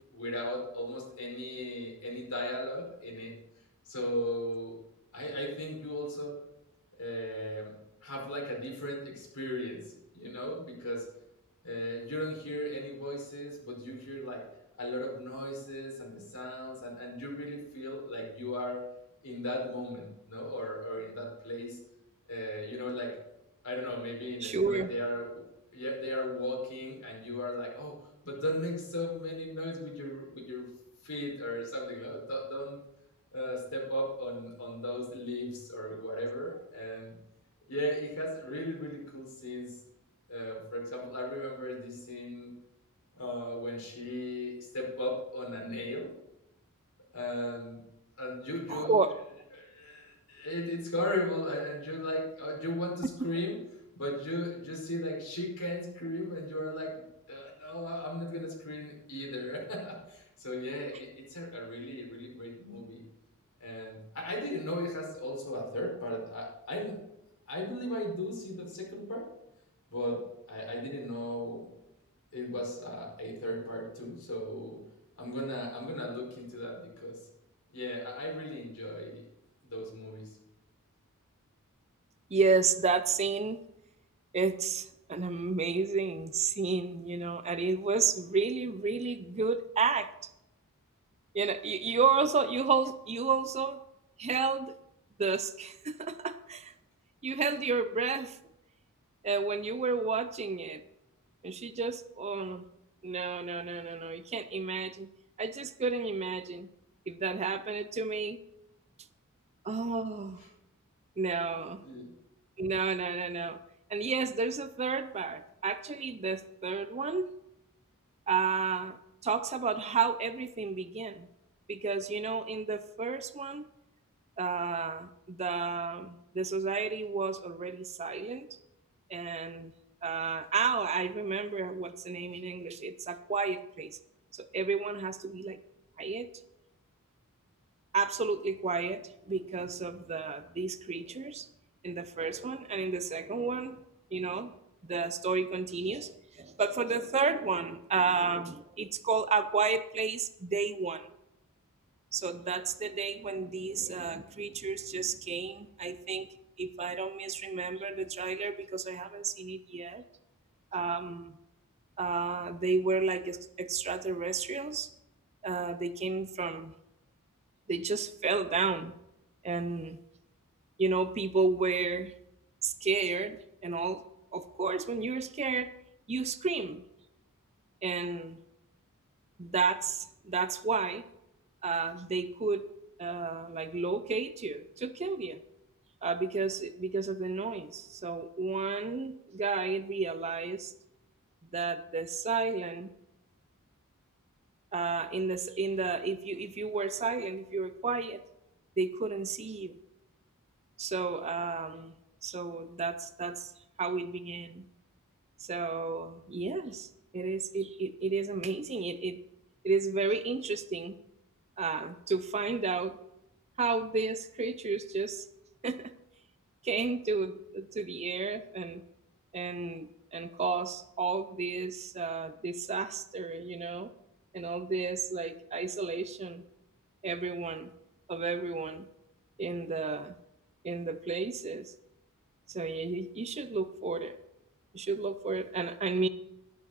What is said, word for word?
without almost any any dialogue in it. So I, I think you also um have like a different experience, you know, because uh, you don't hear any voices, but you hear like a lot of noises and the sounds, and, and you really feel like you are in that moment, no, or, or in that place. Uh, you know, like I don't know, maybe in the movie Sure. they are, yeah, they are walking, and you are like, oh, but don't make so many noise with your with your feet or something. No? Don't, don't uh, step up on on those leaves or whatever. And yeah, it has really really cool scenes. Uh, for example, I remember this scene uh, when she stepped up on a nail, and and you you Ho- it, it's horrible, and you like uh, you want to scream, but you just see like she can't scream, and you're like, uh, no, I'm not gonna scream either. So yeah, it, it's a, a really really great movie, and I, I didn't know it has also a third part. I I, I believe I do see the second part, but I, I didn't know it was uh, a third part too. So I'm gonna I'm gonna look into that because yeah, I, I really enjoy those movies. yes, that scene, it's an amazing scene, you know, and it was really, really good act. You know, you, you also you hold you also held the you held your breath uh, when you were watching it, and she just, oh no, no, no, no, no, you can't imagine. I just couldn't imagine if that happened to me. Oh no, no, no, no, no. And yes, there's a third part. Actually, the third one uh, talks about how everything began. Because, you know, in the first one, uh, the, the society was already silent. And, uh, oh, I remember what's the name in English. It's a quiet place. So everyone has to be like quiet, absolutely quiet because of the these creatures in the first one. And in the second one, you know, the story continues. But for the third one, um, it's called A Quiet Place Day One. So that's the day when these uh, creatures just came. I think, if I don't misremember the trailer, because I haven't seen it yet, um, uh, they were like ex- extraterrestrials. Uh, they came from, they just fell down, and you know, people were scared and all. Of course, when you're scared, you scream, and that's that's why uh, they could uh, like locate you to kill you, uh, because because of the noise. So one guy realized that the silent uh, in this in the if you if you were silent, if you were quiet, they couldn't see you. So um, so that's that's how it began. So yes, it is it, it, it is amazing. It, it it is very interesting uh, to find out how these creatures just came to to the earth and and and caused all this uh, disaster, you know, and all this like isolation, everyone of everyone in the in the places. So yeah, you, you should look for it. You should look for it, and I mean,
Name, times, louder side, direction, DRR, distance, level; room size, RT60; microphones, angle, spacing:
voice 1, 0.1-3.3 3.9-4.7 5.1-6.4 7.0-7.7 8.0-11.1 11.6-14.4 14.8-18.8 19.2-21.8 22.3-23.1 23.6-25.5 25.7-27.9 28.2-30.7 31.0-32.8 33.3-37.2 37.7-39.8 40.3-42.5 43.2-46.1 47.1-47.8 48.2-49.0 49.5-53.6 53.9-63.0 63.6-67.0 67.5-69.3 69.9-70.2 70.5-71.6 72.3-74.8 75.2-77.2 77.7-79.2 79.6-80.3 111.8-112.1, left 1 dB, 80° left, -1 dB, 5.2 m, -36 dB
voice 2, 24.4-24.9 48.7-49.2 82.3-83.6 84.3-90.3 91.3-93.8 94.2-94.7 95.2-96.7 97.2-98.4 99.2-100.8 101.4-102.6 103.0-105.1 105.4-106.7 107.1-108.4 109.6-110.4 111.2-111.8 112.6-113.6 113.9-117.3 118.3-121.3 121.7-123.7 124.4-128.5 129.1-129.7 130.0-134.0 134.3-135.6 136.0-136.3 137.9-141.5 141.8-143.8 144.1-144.5 144.8-151.1 152.1-156.3 156.6-160.0 160.7-161.4 162.0-164.9 165.4-166.7 167.7-168.9 169.4-170.0 170.8-172.1 172.6-174.0 174.3-175.7 176.1-176.8 177.8-178.4 179.4-181.0 181.6-182.7 183.0-185.4 186.0-190.7 191.5-192.9 194.7-198.2 198.8-199.8 200.8-201.9 202.2-203.5 203.8-204.7 205.5-206.9 207.1-209.2 209.6-210.9 211.6-213.0 213.6-215.3 215.6-215.9 216.6-218.8 219.3-223.9 224.3-226.4 227.0-227.7 228.1-228.9 229.4-230.1 230.6-231.7 232.5-234.2 234.7-236.1, right 4 dB, 30° right, 13 dB, 0.6 m, -32 dB
12.0 x 11.5 x 4.1 m, 0.85 s
head